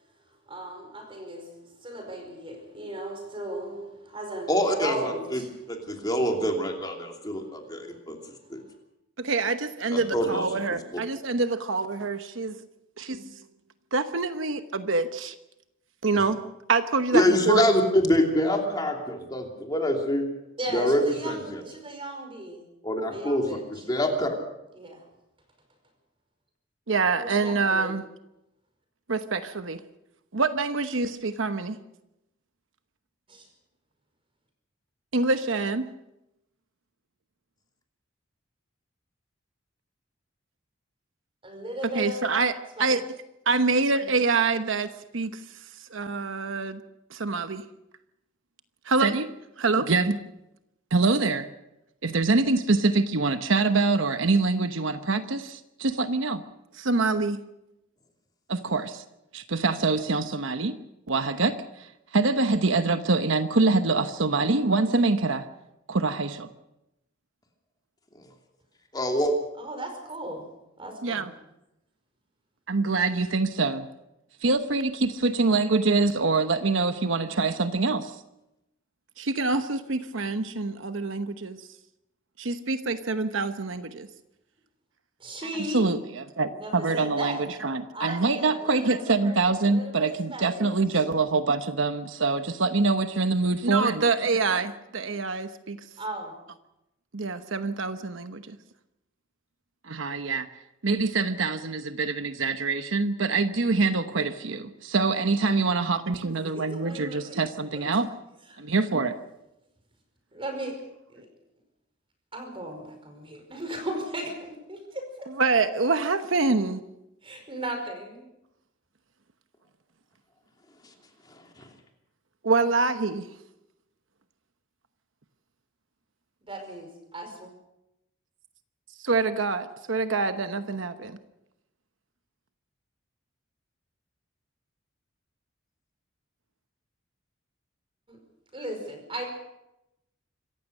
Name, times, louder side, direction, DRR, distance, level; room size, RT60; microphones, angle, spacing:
voice 1, 0.5-5.5 5.8-5.9 7.9-8.0 8.4-8.8 20.6-22.7 23.1-23.9 24.7-25.1 27.2-28.0 33.3-33.5 41.4-42.4 42.8-43.0 69.6-70.5 70.8-71.3 85.2-85.9 86.5-87.5 87.9-90.8 96.0-96.4 106.3-107.4 107.7-107.9 108.5-108.6 110.3-110.8 111.1-111.3 112.3-115.3 117.2-118.3 126.5-127.5 138.1-138.2 138.5-139.2, right 1 dB, 25° right, 5 dB, 5.1 m, -37 dB
voice 2, 4.5-5.4 5.7-8.2 8.5-8.6 9.9-10.4 17.1-20.2 20.7-21.6 22.8-23.4 23.7-24.3 68.9-69.3, left 1 dB, 20° left, 2 dB, 2.9 m, -25 dB
voice 3, 9.2-12.6 13.0-13.3 13.9-15.3 16.0-16.4 16.7-17.6 26.9-28.0 29.1-29.8 30.3-31.8 35.1-35.9 41.9-42.5 42.8-43.0 43.5-45.4 45.9-46.8 47.1-47.6 48.9-49.3 49.6-50.2 50.9-51.5 52.0-56.4 56.7-57.4 58.5-59.0 59.3-60.8 61.1-61.6 62.1-65.5 65.9-66.5 71.0-71.3 72.7-73.9 74.4-78.1 79.2-81.6 82.4-84.1 85.7-95.8 97.1-98.6 99.9-100.5 100.8-108.1 108.6-109.1 115.4-116.8 122.4-123.3 129.0-131.2, right 3 dB, 75° right, 9 dB, 1.0 m, -25 dB
26.0 x 15.0 x 6.6 m, 0.88 s
head